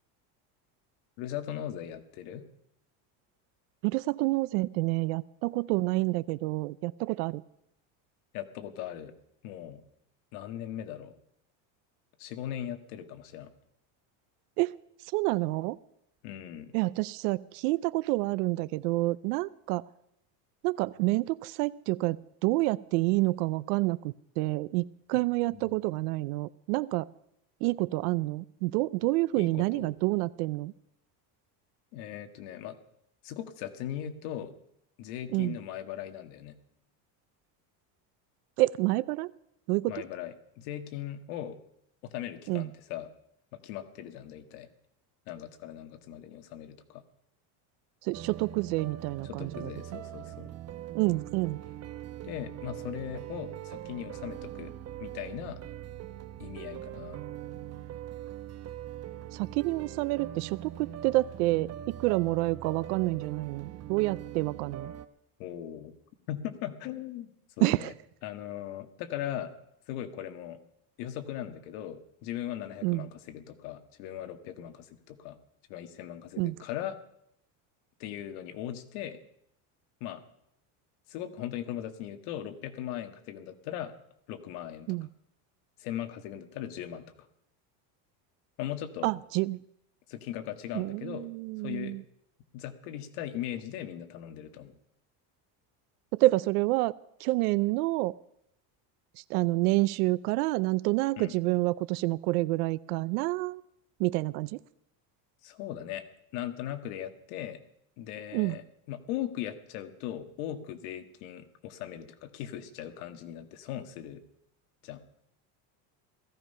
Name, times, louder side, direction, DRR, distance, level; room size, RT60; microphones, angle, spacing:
voice 1, 1.2-2.4 8.3-9.1 9.4-9.8 10.3-11.1 12.2-13.5 16.2-16.7 25.1-25.8 29.4-29.9 31.9-32.8 33.2-34.5 35.0-36.6 39.9-41.6 42.0-43.1 43.5-44.7 45.3-47.0 49.2-50.5 52.2-54.7 55.0-55.6 56.4-57.2 65.4-65.9 66.3-67.3 67.6-67.9 68.2-69.5 69.9-70.6 71.0-75.4 75.7-77.0 78.0-79.2 80.0-80.2 81.1-83.9 84.3-85.0 85.8-87.1 88.6-89.1 90.1-91.3 91.6-92.0 92.5-94.7 101.2-101.3 105.4-106.1 106.3-107.6 108.0-114.2 114.8-115.0, left 11 dB, 80° left, 7 dB, 1.9 m, -39 dB
voice 2, 3.8-7.4 14.6-14.7 15.1-15.8 16.7-19.8 20.6-22.2 22.4-27.0 27.6-30.7 35.3-35.6 38.6-39.3 39.7-39.9 42.5-42.7 48.0-49.7 50.9-51.6 59.3-64.9 67.6-67.9 72.8-73.1 76.4-76.6 84.9-85.1 89.0-89.6 90.7-92.0 96.1-96.9 97.2-98.1 99.3-103.6 104.0-104.6 108.3-108.6, right 21 dB, 90° right, 16 dB, 0.6 m, -28 dB
sound 1, 48.1-65.1, right 12 dB, 35° right, 1.0 m, -42 dB
17.0 x 15.0 x 5.6 m, 0.76 s
cardioid pair, 135°, 44 cm